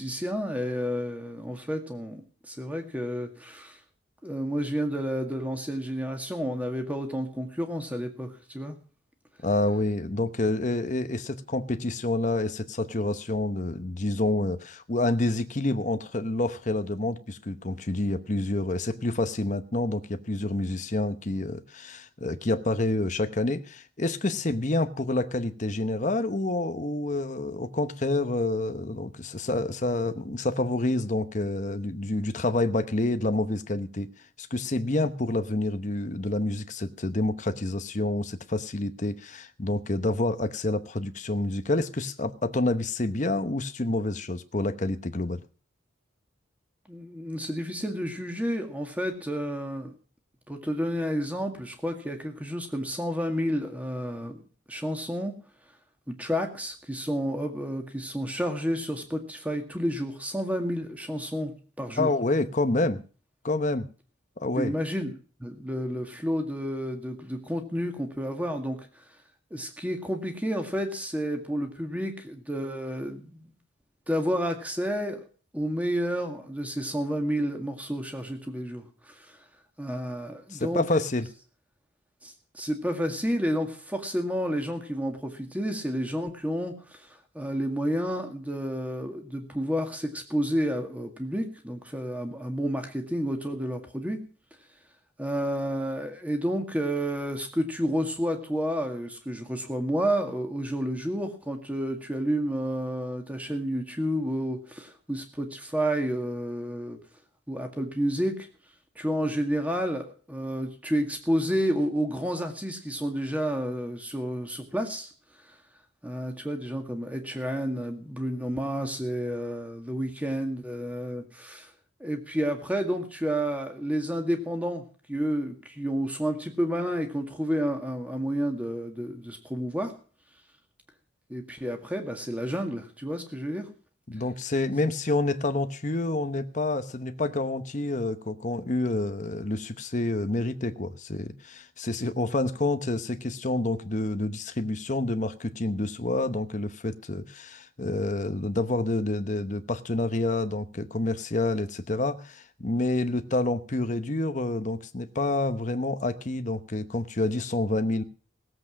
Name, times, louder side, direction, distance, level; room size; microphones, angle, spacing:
voice 1, 0.0-2.2 2.5-3.8 4.2-8.8 46.9-49.9 50.5-54.4 54.7-55.4 56.1-61.5 61.8-62.1 64.6-68.8 69.5-73.5 74.1-75.3 75.5-79.4 79.8-80.8 82.2-87.1 87.3-94.2 95.2-107.0 107.5-108.5 109.0-115.1 116.0-121.7 122.0-130.0 131.3-133.7, equal, 5° right, 1.9 m, -30 dB
voice 2, 9.4-34.1 34.4-45.4 62.0-63.0 63.4-63.9 64.4-64.7 80.5-81.3 134.1-158.0, left 2 dB, 40° left, 0.9 m, -28 dB
18.0 x 8.0 x 6.3 m
head